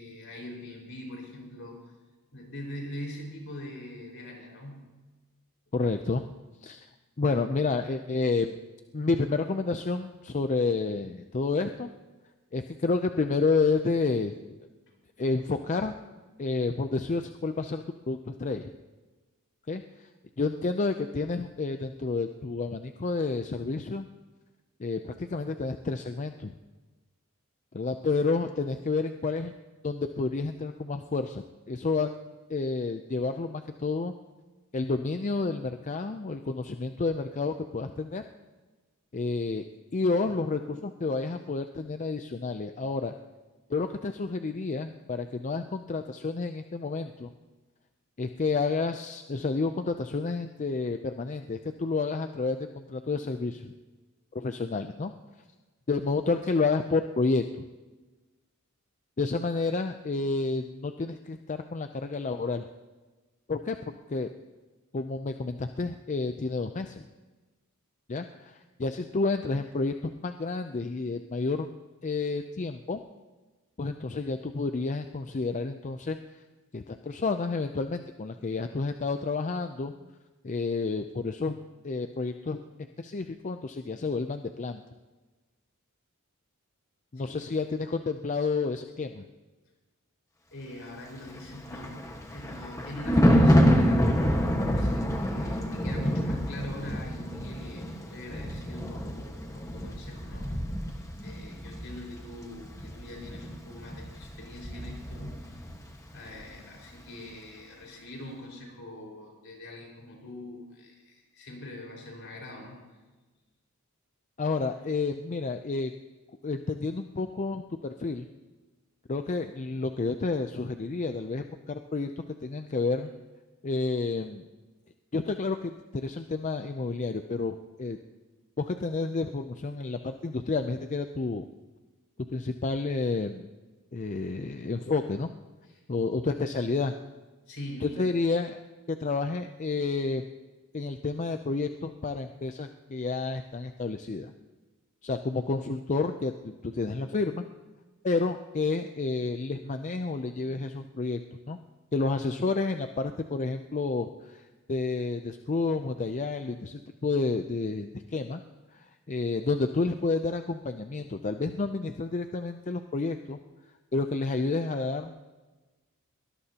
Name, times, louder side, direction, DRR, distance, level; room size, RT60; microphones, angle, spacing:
voice 1, 0.0-1.8 2.3-4.8 87.2-87.4 90.5-92.0 92.3-94.0 94.7-100.5 101.2-105.4 106.1-112.8 135.7-135.8 137.5-138.0, left 1 dB, 65° left, -1 dB, 4.9 m, -43 dB
voice 2, 5.7-6.3 6.6-6.9 7.2-8.6 8.9-11.9 12.5-14.7 15.2-16.0 16.4-18.7 19.7-19.8 20.4-24.1 24.8-26.5 27.7-29.5 29.8-32.1 32.5-34.1 34.7-38.2 39.1-39.7 39.9-43.1 43.7-47.3 48.2-53.7 54.3-55.1 55.9-57.4 59.2-62.6 63.5-63.8 64.1-64.3 64.9-67.1 68.1-71.7 72.0-73.0 73.8-76.2 76.7-79.9 80.4-81.6 81.8-82.6 83.0-84.8 87.1-89.3 114.4-115.9 116.4-118.3 119.1-122.1 122.4-123.1 123.6-124.4 125.1-128.0 128.6-131.5 132.3-133.5 133.9-135.3 135.9-137.0 137.8-138.6 138.9-140.2 140.7-144.3 145.0-147.4 148.0-151.2 151.5-151.6 151.9-154.4 154.7-158.4 158.7-163.4 163.9-165.1, left 3 dB, 35° left, 7 dB, 0.5 m, -30 dB
Thunder, 91.3-105.9 106.1-106.4, equal, 15° left, 1.4 m, -27 dB
22.5 x 19.5 x 2.9 m, 1.2 s
head